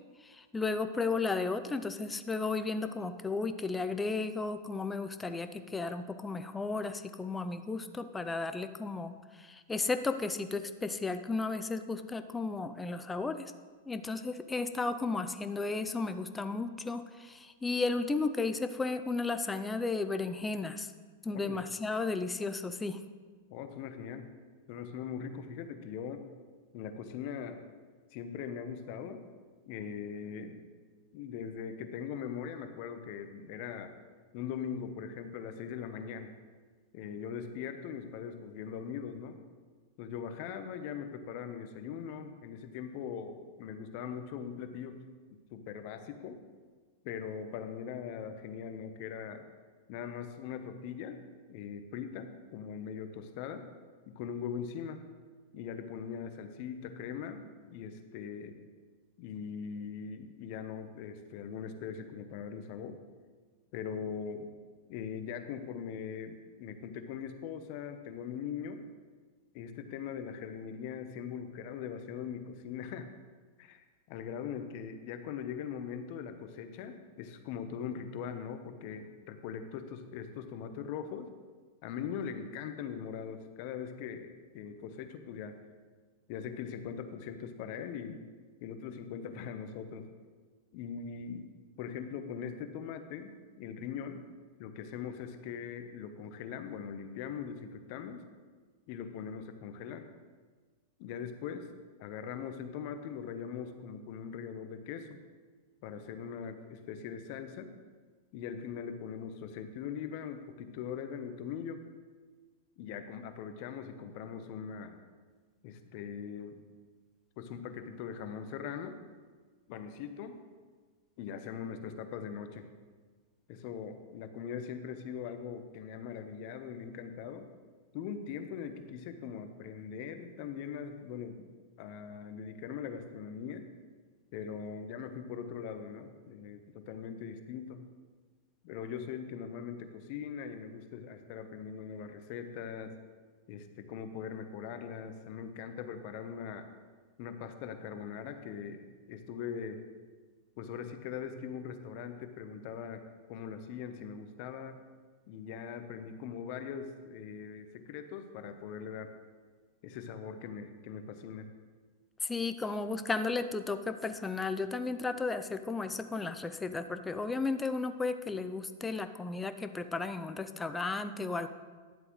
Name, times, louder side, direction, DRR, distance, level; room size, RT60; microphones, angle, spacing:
voice 1, 0.2-13.5 13.9-20.9 21.2-23.0 162.2-171.5, left 3 dB, 10° left, 9 dB, 0.5 m, -34 dB
voice 2, 23.5-24.3 24.7-26.2 26.7-27.6 28.1-29.2 29.7-30.7 31.1-33.9 34.3-36.3 36.9-39.4 40.0-45.0 45.5-46.4 47.0-49.4 49.9-51.2 51.5-53.6 54.1-55.0 55.5-58.6 59.2-63.0 63.7-64.5 64.9-68.8 69.5-73.1 73.6-81.3 81.8-85.6 86.3-88.2 88.6-90.1 90.7-91.5 91.8-94.2 94.6-98.2 98.9-100.1 101.0-101.7 102.0-105.2 105.8-107.7 108.3-111.9 112.8-115.0 115.6-116.6 117.4-119.0 119.7-120.4 121.2-122.6 123.5-127.5 127.9-131.5 131.8-133.6 134.3-137.8 138.6-143.0 143.5-146.7 147.2-149.8 150.6-153.0 153.3-154.8 155.3-159.1 159.8-161.5, left 7 dB, 55° left, 8 dB, 0.9 m, -41 dB
11.5 x 7.7 x 3.1 m, 1.4 s
hypercardioid pair, 120°, 0 cm